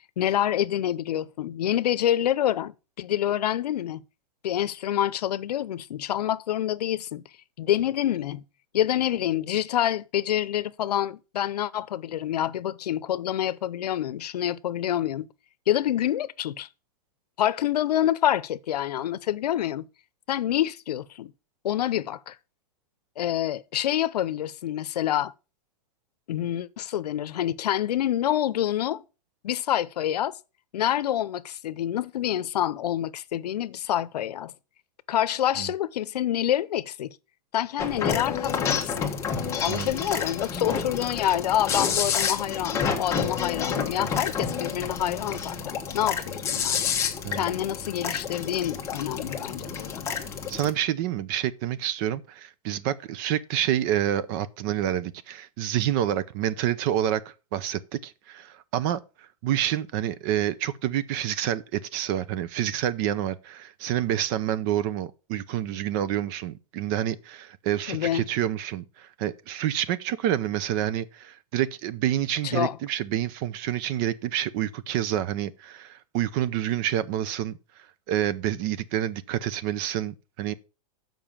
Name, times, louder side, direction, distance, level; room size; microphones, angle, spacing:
voice 1, 0.2-4.0 4.4-7.2 7.6-8.4 8.7-15.3 15.7-16.7 17.4-19.9 20.3-21.3 21.6-22.4 23.2-25.3 26.3-29.0 29.4-30.4 30.7-34.5 35.1-37.2 37.5-39.1 39.6-46.8 47.3-50.0 67.9-68.3 72.4-72.8, left 11 dB, 90° left, 0.7 m, -27 dB
sound 1, 37.8-50.7, left 6 dB, 15° left, 1.1 m, -29 dB
voice 2, 39.7-40.2 47.2-47.4 50.5-57.2 57.5-59.0 59.4-77.6 78.1-80.5, right 11 dB, 35° right, 0.6 m, -28 dB
7.0 x 5.3 x 7.3 m
supercardioid pair, 160°, 20 cm